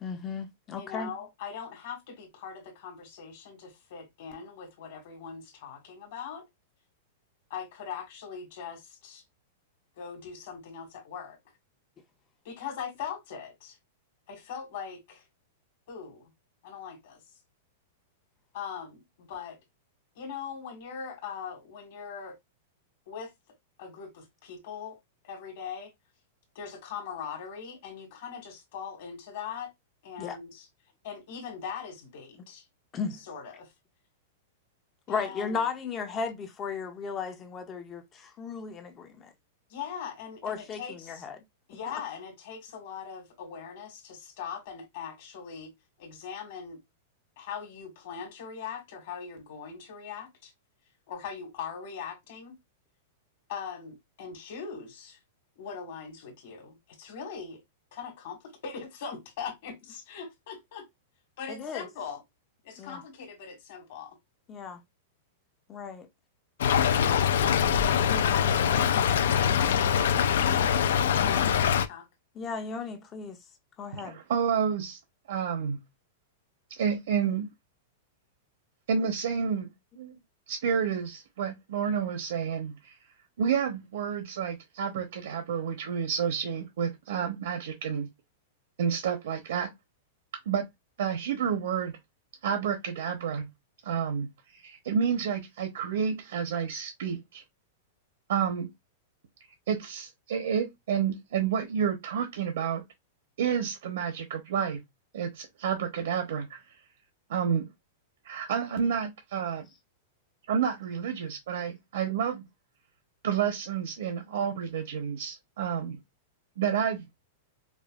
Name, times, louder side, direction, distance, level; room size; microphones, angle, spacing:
voice 1, 0.0-1.1 30.2-30.4 32.9-33.2 35.1-39.3 40.4-41.4 41.9-42.0 61.5-61.9 62.8-63.0 64.5-64.8 65.7-66.1 68.1-70.2 71.2-71.5 72.4-73.4 73.8-74.2, left 5 dB, 15° left, 0.5 m, -36 dB
voice 2, 0.7-6.5 7.5-9.2 10.0-11.4 12.4-13.8 14.3-15.2 15.9-16.3 16.6-17.2 18.5-19.6 20.1-22.4 23.1-23.3 23.8-25.0 25.2-25.9 26.5-29.7 30.0-30.7 31.0-32.6 33.1-33.7 35.1-35.6 39.7-41.3 41.7-45.7 46.0-46.8 47.4-50.5 51.1-52.5 53.5-55.2 55.6-57.6 57.9-60.9 61.4-62.2 62.6-64.2 70.2-72.1, left 7 dB, 50° left, 1.6 m, -41 dB
Stream / Trickle dribble, 66.6-71.9, left 8 dB, 70° left, 0.4 m, -23 dB
voice 3, 73.9-75.0 75.3-75.8 76.8-77.5 78.9-79.7 80.0-80.1 80.5-83.0 83.4-88.1 88.8-89.7 90.5-90.7 91.0-92.0 92.4-93.5 93.8-94.3 94.5-97.4 98.3-98.7 99.7-102.8 103.4-104.8 105.1-106.6 107.3-107.7 108.2-109.7 110.5-112.4 113.2-116.0 116.6-117.0, right 7 dB, 70° right, 0.8 m, -30 dB
4.9 x 2.3 x 2.4 m
supercardioid pair, 175°, 0 cm